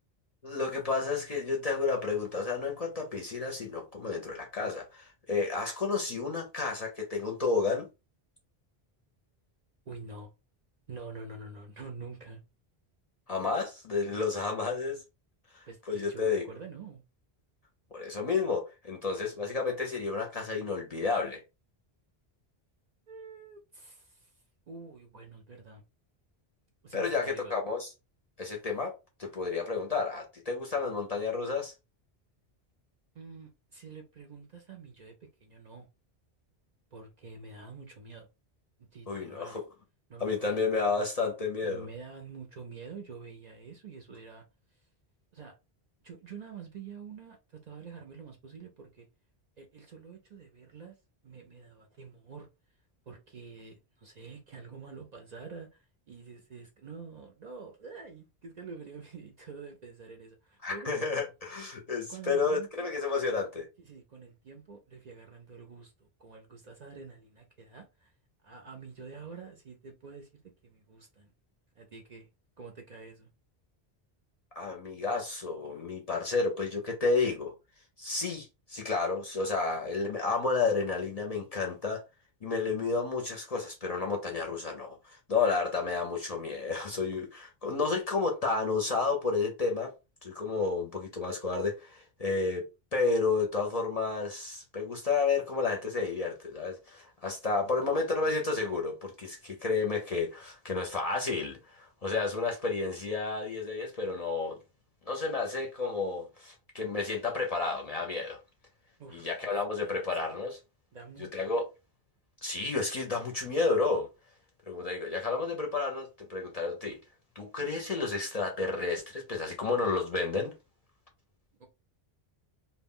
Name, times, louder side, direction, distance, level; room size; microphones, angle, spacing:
voice 1, 0.4-7.9 13.3-15.0 15.5-16.5 17.9-21.4 26.9-27.9 28.4-28.9 29.2-31.7 39.1-39.6 40.2-41.9 60.6-63.7 74.6-77.5 78.0-82.0 82.4-89.9 90.2-92.7 92.9-104.6 105.1-108.4 109.1-110.6 111.2-111.6 112.4-114.1 114.7-117.0 117.4-120.5, left 4 dB, 45° left, 0.5 m, -31 dB
voice 2, 9.9-10.3 10.9-12.4 15.7-17.0 23.1-24.3 24.7-25.8 26.8-27.5 33.1-35.9 36.9-38.3 38.9-39.6 40.1-41.0 41.6-44.4 45.3-45.5 46.0-49.1 49.6-50.9 51.2-52.5 53.1-60.9 62.1-62.9 63.8-68.1 68.4-71.3 71.8-72.3 72.6-73.3 109.0-109.5 109.8-110.3 110.9-111.5 121.6-121.7, right 4 dB, 55° right, 0.5 m, -47 dB
2.2 x 2.1 x 3.5 m
omnidirectional pair, 1.1 m